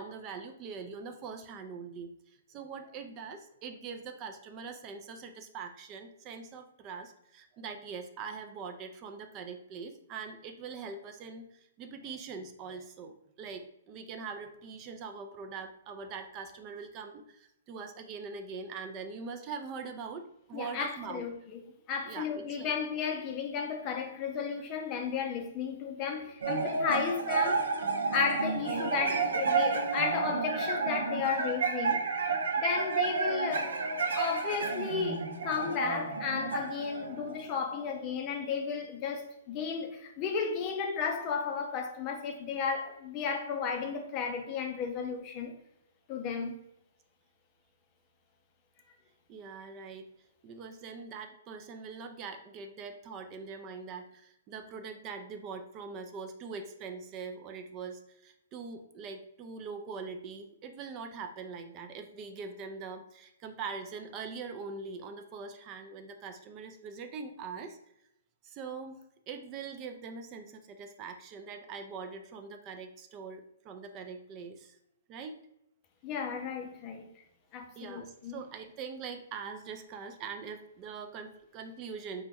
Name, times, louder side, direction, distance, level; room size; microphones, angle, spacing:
voice 1, 0.0-20.2 20.5-21.3 22.1-22.7 49.3-50.1 50.4-67.8 68.4-69.0 69.3-74.8 75.1-75.3 77.8-82.2, right 5 dB, 30° right, 0.3 m, -42 dB
voice 2, 20.5-21.6 21.9-27.6 28.1-32.0 32.6-33.7 34.1-45.5 46.1-46.6 76.0-77.1 77.5-78.4, left 6 dB, 30° left, 0.5 m, -33 dB
sound 1, 26.4-38.0, right 5 dB, 80° right, 0.6 m, -31 dB
2.9 x 2.2 x 3.4 m
hypercardioid pair, 140°, 0 cm